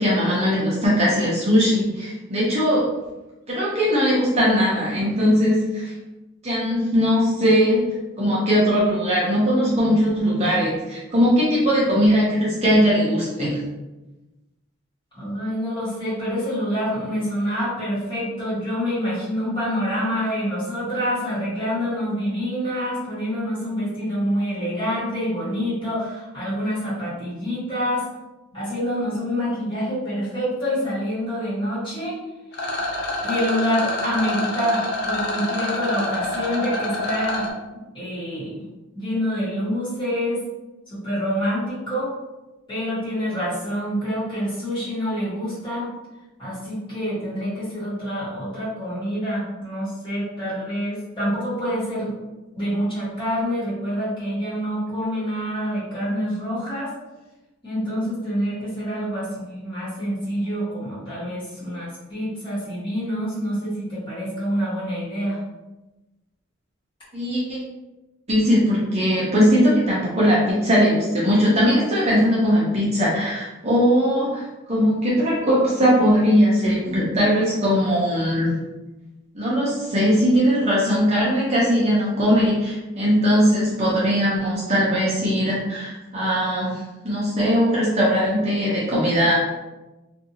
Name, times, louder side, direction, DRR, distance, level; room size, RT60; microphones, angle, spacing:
voice 1, 0.0-2.8 3.5-5.9 6.4-7.8 8.2-13.6 67.1-67.6 68.3-78.5 79.3-86.8 87.0-89.4, equal, 30° right, -7 dB, 0.7 m, -20 dB
voice 2, 15.1-28.0 28.5-32.2 32.5-32.7 33.2-37.5 37.9-38.6 38.9-40.4 40.9-42.1 42.7-45.9 46.4-52.1 52.5-56.9 57.6-65.4, equal, 25° left, -11 dB, 1.5 m, -26 dB
Rattle, 32.5-37.5, left 2 dB, 55° left, 0.6 m, -27 dB
2.6 x 2.6 x 2.8 m, 1.1 s
head